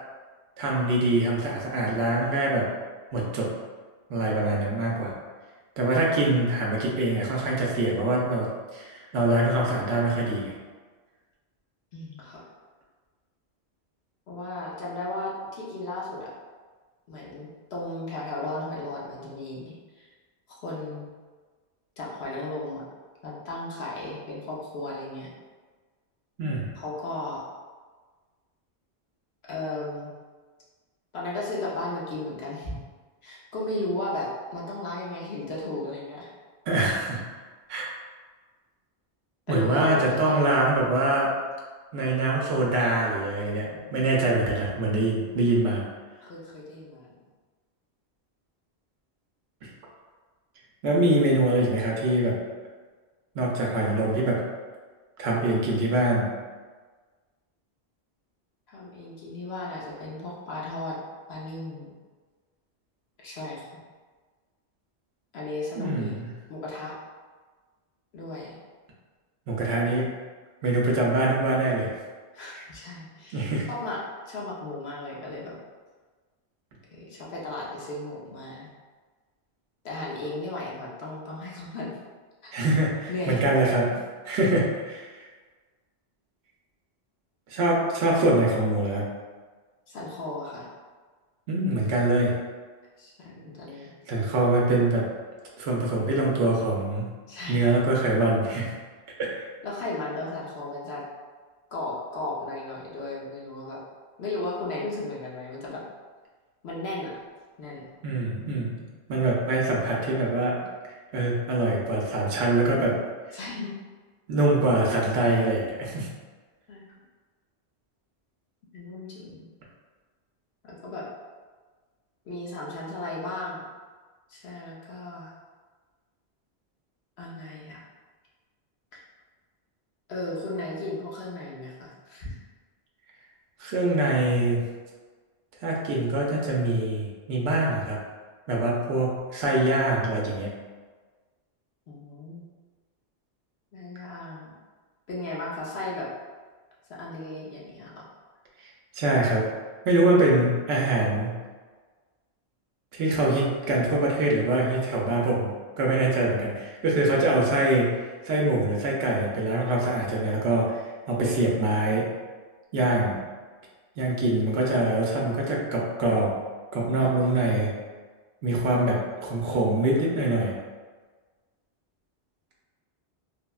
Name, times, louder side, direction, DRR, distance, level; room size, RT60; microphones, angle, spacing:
voice 1, 0.6-2.7 3.1-3.5 4.1-5.1 5.8-10.5 26.4-26.7 36.7-37.2 37.7-37.9 39.5-41.3 41.9-45.8 49.6-49.7 50.8-52.4 53.3-54.4 55.2-56.3 65.8-66.2 69.5-70.1 70.6-71.9 72.5-72.6 73.3-73.7 82.5-84.0 84.2-85.1 87.5-89.1 91.5-92.3 94.1-95.1 95.6-97.1 97.5-98.7 99.2-99.5 108.0-110.6 111.1-113.0 114.3-116.1 133.6-134.6 135.6-138.0 138.5-140.5 148.9-149.5 149.8-151.3 152.9-157.9 158.2-160.8 161.1-162.1 162.7-163.2 164.0-166.3 166.7-167.7 168.4-170.5, right 2 dB, 75° right, -3 dB, 0.8 m, -24 dB
voice 2, 11.9-12.4 14.3-16.3 17.1-20.1 20.6-21.1 22.0-22.8 23.2-25.3 26.8-27.4 29.5-30.1 31.1-32.8 33.2-36.3 39.5-40.6 46.2-47.2 58.7-61.0 61.3-61.9 63.2-63.7 65.3-66.2 66.5-66.9 68.1-68.6 72.3-74.0 74.3-75.6 76.9-78.7 79.8-81.9 82.4-82.5 83.1-83.5 89.9-90.7 93.0-93.9 97.3-97.7 99.6-101.0 101.7-103.8 104.2-105.8 106.6-107.1 107.6-107.9 113.3-113.7 116.7-116.9 118.7-119.4 120.6-121.1 122.3-123.6 124.3-125.3 127.2-127.8 130.1-132.4 141.9-142.4 143.7-144.5 145.1-146.1 147.0-148.0 167.0-167.6, left 2 dB, 70° left, -5 dB, 0.9 m, -35 dB
3.4 x 2.1 x 2.3 m, 1.4 s
omnidirectional pair, 1.1 m